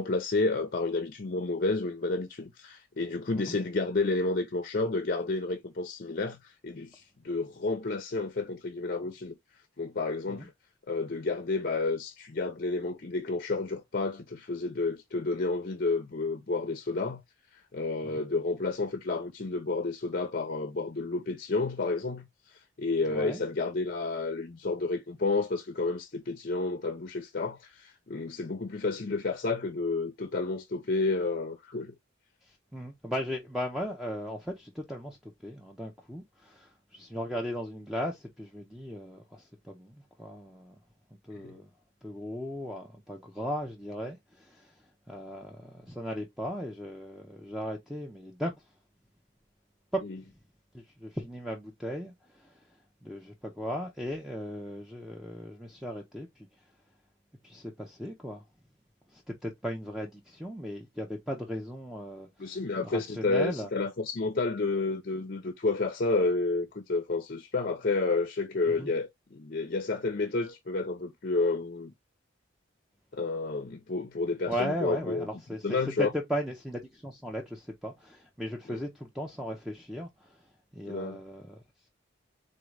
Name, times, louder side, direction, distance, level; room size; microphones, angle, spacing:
voice 1, 0.0-9.3 9.8-10.5 10.9-17.2 17.5-31.9 41.3-41.6 62.4-71.9 73.1-75.3 75.6-76.1 78.7-78.8 80.9-81.2, left 3 dB, 45° left, 0.6 m, -30 dB
voice 2, 23.1-23.4 32.4-40.8 41.3-41.7 42.0-48.5 49.9-50.0 50.7-52.6 53.0-56.5 57.4-58.4 59.1-62.6 62.8-63.7 68.7-68.9 74.5-80.4 80.7-81.6, equal, ahead, 0.7 m, -37 dB
3.9 x 3.8 x 3.2 m
head